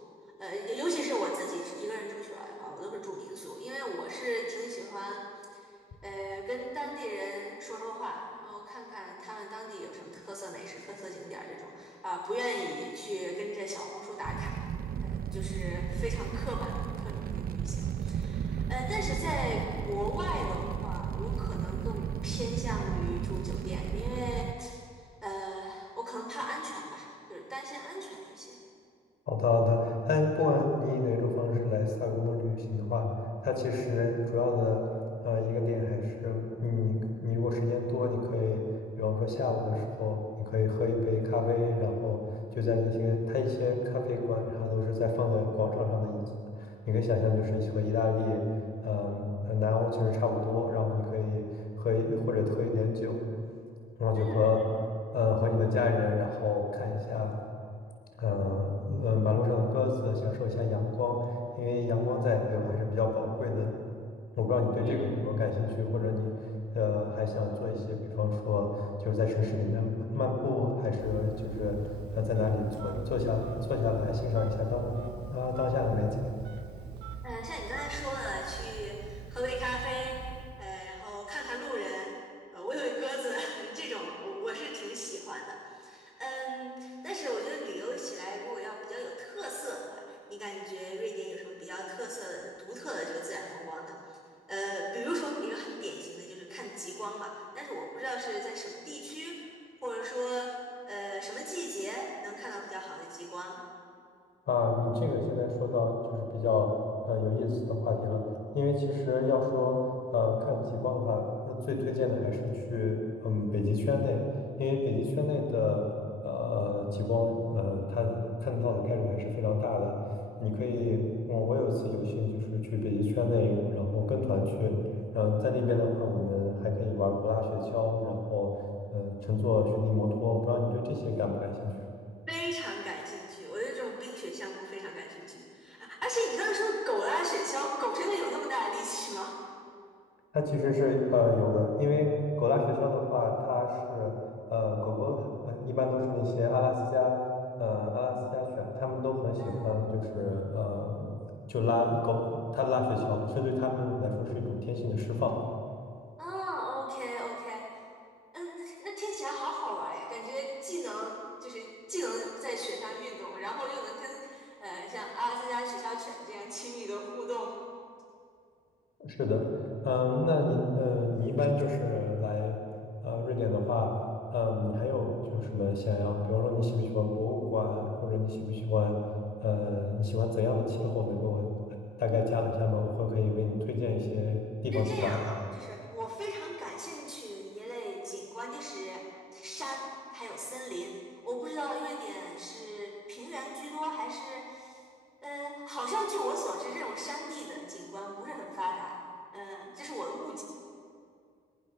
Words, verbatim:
呃，尤其是我自己一个人住学啊，我都是住民宿，因为我是挺喜欢，呃，跟当地人说说话，然后看看他们当地有什么特色美食、特色景点这种啊，不愿意去跟着小红书打卡，呃，就是非常刻板的特种旅行。呃，但是在国外的话，我可能更偏向于住酒店，因为呃，我可能怕安全吧，就是担心安全一些。好的，好的。但不管你以哪种方式来萨国旅行的话，它其实主要的呃一个点还是你你如果时间多，你可以比方说下午的时候，你可以喝一杯咖啡，然后就在那些它一些咖啡馆，它都是在放在广场上的椅子，你可以想象就是和意大利呃南欧其实差不多，然后你可以喝一或者喝一点酒，然后就和呃和你的家人，然后看一下。呃呃，马路上的鸽子，享受一下阳光，因为阳光在北欧还是比较宝贵的。我不知道你对这个有没有感兴趣，或者你呃还想做一些，比方说就是在城市里面漫步，还是就是呃在哪里坐坐下坐下来欣赏一下当啊当下的美景。嗯，像你刚才说的，去喝杯咖啡，呃，然后看看路人，呃，喂喂鸽子，这种我我是挺喜欢的。嗯，但是我觉得旅游起来，如果要比较有特色的话，你感觉瑞典有什么比较特色的、独特的这个自然风光呢？呃，比如说一个很典型的就是看极光嘛，但是我不知道是在什么地区，或者说呃什么季节能看到比较好的极光。啊，你这个现在说到就是比较呃有意思的话题了，因为其实要说呃看极光的话，最推荐的还是去嗯北极圈内，因为北极圈内的。呃，极光，呃，它看到的概率还是非常大的。你可以，我我有一次有幸就是去北极圈内，然后跟团去，然后在那边的话，我们还可以玩柏拉雪橇，然后呃乘坐雪地摩托。不知道你对这些感不感兴趣？非常感兴趣，我对这种冰雪项目非常感兴趣。而且你刚才说狗拉雪橇，狗真的有那么大的力气吗？它其实是呃有的，因为狗拉雪橇的话，它是呃狗狗呃一般都是那些阿拉斯加呃阿拉斯加犬，它们都很喜欢就是呃就拉狗，它拉雪橇，这对它们来说是一种天性的释放。哦，OK OK，嗯，那听起来好好玩呀，感觉既能就是既能在雪上运动，然后又能跟呃像阿拉斯加雪橇犬这样亲密的互动。是的，嗯，那你呃，你一般就是来呃瑞典的话，呃，你还有就是什么想要，比方说你喜不喜欢博物馆，或者你喜不喜欢呃，你喜欢怎样的气候，能够大概加一下吗？我可以为你推荐一些地方去玩。是这样啊，就是我非常感兴趣的一类景观就是山，还有森林。我不知道瑞典是平原居多还是。呃，好像据我所知，这种山地的景观不是很发达，呃，这是我的误解。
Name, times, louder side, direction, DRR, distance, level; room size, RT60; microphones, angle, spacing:
voice 1, 0.4-5.2 5.5-5.7 6.0-14.6 15.0-28.6 54.2-54.7 64.8-65.3 77.2-80.2 80.6-82.1 82.5-94.0 94.5-99.4 99.8-100.5 100.9-103.6 132.3-139.4 149.4-149.7 156.2-157.7 158.3-167.6 184.7-191.0 191.2-194.8 195.2-199.0 199.3-200.4, equal, 5° right, -1 dB, 4.7 m, -37 dB
Fire, 14.2-24.5, right 8 dB, 60° right, 0.8 m, -34 dB
voice 2, 29.3-33.1 33.4-34.9 35.2-38.6 39.0-46.3 46.6-48.4 48.8-53.2 54.0-54.7 55.1-57.3 58.2-63.7 64.4-66.3 66.7-71.8 72.1-76.2 104.5-106.7 107.0-108.3 108.5-114.2 114.6-115.9 116.2-119.9 120.4-124.8 125.1-128.5 128.9-131.7 140.3-144.1 144.5-147.2 147.6-151.1 151.5-155.4 169.0-169.5 169.8-172.6 173.0-173.9 174.3-179.0 179.4-181.5 182.0-185.2, left 4 dB, 70° left, 4 dB, 4.7 m, -29 dB
Telephone, 71.0-80.7, right 7 dB, 85° right, 1.4 m, -43 dB
21.5 x 21.0 x 6.6 m, 2.3 s
cardioid pair, 70°, 17 cm